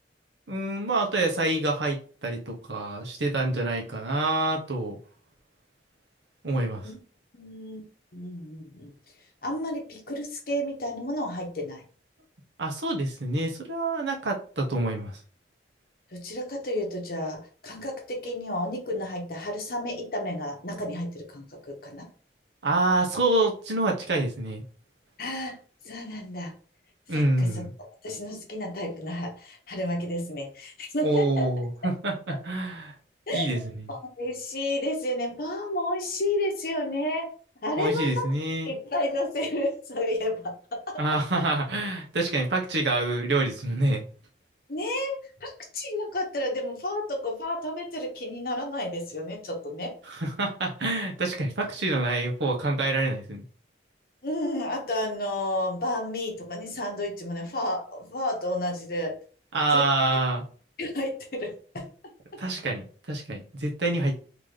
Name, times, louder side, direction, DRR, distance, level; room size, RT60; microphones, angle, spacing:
voice 1, 0.5-5.0 6.4-6.9 12.6-15.1 22.6-24.6 27.1-27.7 31.0-32.9 33.3-33.9 37.8-38.7 41.0-44.0 50.1-53.4 59.5-60.5 62.4-64.2, right 2 dB, 80° right, 0 dB, 1.0 m, -27 dB
voice 2, 7.3-7.8 8.1-8.9 9.4-11.8 16.1-22.1 25.2-25.6 25.8-26.5 27.1-27.7 28.0-31.5 33.3-33.5 33.9-37.3 37.6-38.2 38.7-41.0 44.7-49.9 54.2-59.1 59.7-60.2 60.8-61.8, left 1 dB, 55° left, 1 dB, 1.2 m, -31 dB
3.8 x 2.9 x 3.2 m, 0.41 s
head